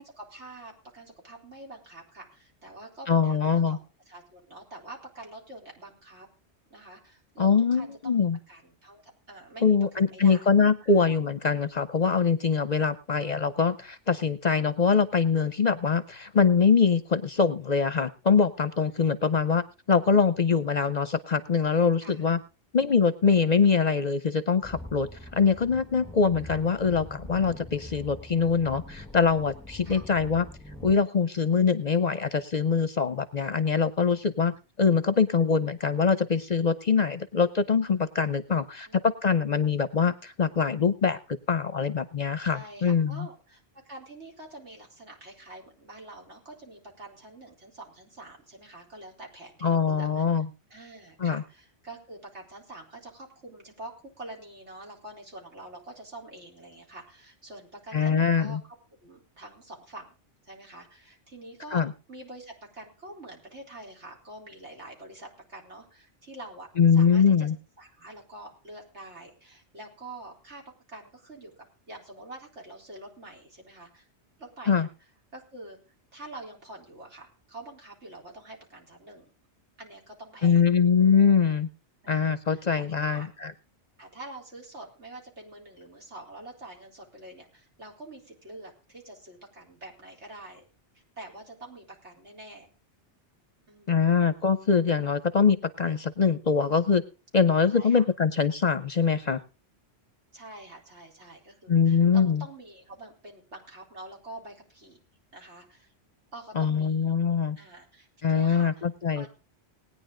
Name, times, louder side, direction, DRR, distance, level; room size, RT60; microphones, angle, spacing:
voice 1, 0.0-3.8 4.1-6.3 6.7-10.4 10.8-11.0 18.9-19.1 22.0-22.2 29.8-30.0 38.5-38.6 38.9-39.0 42.4-50.3 50.7-58.7 59.0-60.1 60.4-67.5 67.8-74.1 74.4-74.9 75.3-75.8 76.1-79.2 79.8-80.6 82.5-83.3 84.0-90.6 91.2-92.7 93.7-94.0 97.7-98.0 100.3-105.0 105.3-105.9 106.3-107.0 107.6-108.9 109.2-109.3, right 2 dB, 80° right, -1 dB, 4.2 m, -46 dB
voice 2, 3.1-3.8 7.4-8.4 9.6-22.4 22.7-30.5 30.8-41.2 41.5-43.3 49.6-50.5 51.2-51.4 57.9-58.6 61.7-61.9 66.8-67.6 74.7-74.9 80.4-81.7 82.1-83.5 93.9-97.0 97.3-99.4 101.7-102.4 106.5-107.6 108.2-109.3, left 5 dB, 45° left, 13 dB, 0.7 m, -23 dB
sound 1, 24.6-31.0, left 1 dB, 5° left, 1.0 m, -43 dB
19.0 x 9.8 x 3.8 m, 0.32 s
omnidirectional pair, 1.2 m